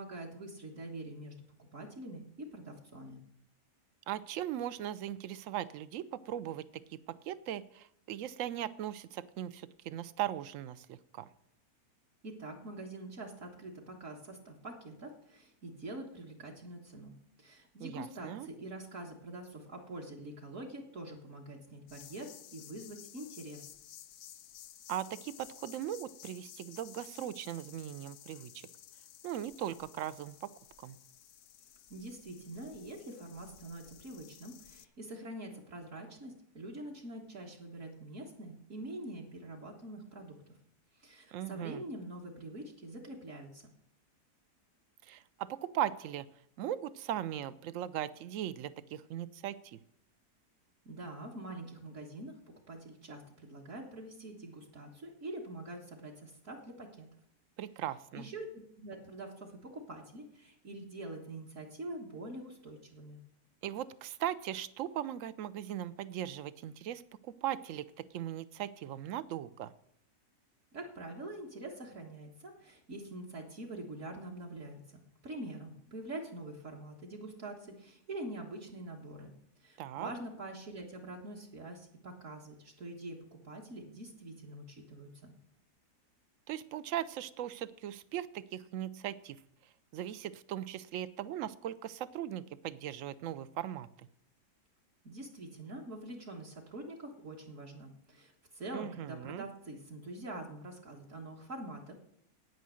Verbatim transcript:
Помогает выстроить доверие между покупателями и продавцами. А чем можно заинтересовать людей попробовать такие пакеты, если они относятся к ним все-таки настороженно слегка? Итак, магазин часто открыто показывает состав пакетов и делает привлекательную цену. Ясно. Дегустации и рассказы продавцов о пользе для экологии тоже помогают снять барьер и вызвать интерес. А такие подходы могут привести к долгосрочным изменениям привычек, ну, не только к разовым покупкам. Действительно, если формат становится привычным и сохраняется прозрачность, люди начинают чаще выбирать местные и менее перерабатываемых продуктов. Со Мгм. временем новые привычки закрепляются. А покупатели могут сами предлагать идеи для таких инициатив? Да, в маленьких магазинах покупатели часто предлагают провести дегустацию или помогают собрать состав для пакетов. Прекрасно. Еще от продавцов и покупателей или делать инициативы более устойчивыми. И вот, кстати, что помогает магазинам поддерживать интерес покупателей к таким инициативам надолго? Как правило, интерес сохраняется, если инициатива регулярно обновляется. К примеру, появляются новые форматы дегустации или необычные наборы. Так. Важно поощрять обратную связь и показывать, что идеи покупателей действительно учитываются. То есть получается, что все-таки успех таких инициатив зависит в том числе и от того, насколько сотрудники поддерживают новые форматы. Действительно, вовлеченность сотрудников очень важна. В целом, когда Мгм. продавцы с энтузиазмом рассказывают о новых форматах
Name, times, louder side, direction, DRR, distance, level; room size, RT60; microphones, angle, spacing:
voice 1, 0.0-3.2 12.2-23.7 31.9-40.6 41.0-43.7 50.9-57.1 58.1-63.2 70.7-85.3 95.0-101.9, right 1 dB, 50° right, -1 dB, 1.7 m, -45 dB
voice 2, 4.1-11.3 17.8-18.5 24.9-28.7 29.2-30.5 30.8-31.0 41.3-41.8 45.0-46.3 46.6-49.8 57.6-58.3 63.6-69.7 79.8-80.1 86.5-89.4 89.9-93.9 98.7-99.5, right 11 dB, 65° right, 16 dB, 0.8 m, -39 dB
sound 1, 21.9-34.9, left 11 dB, 70° left, 0.7 m, -54 dB
9.4 x 9.1 x 6.2 m, 0.73 s
omnidirectional pair, 1.7 m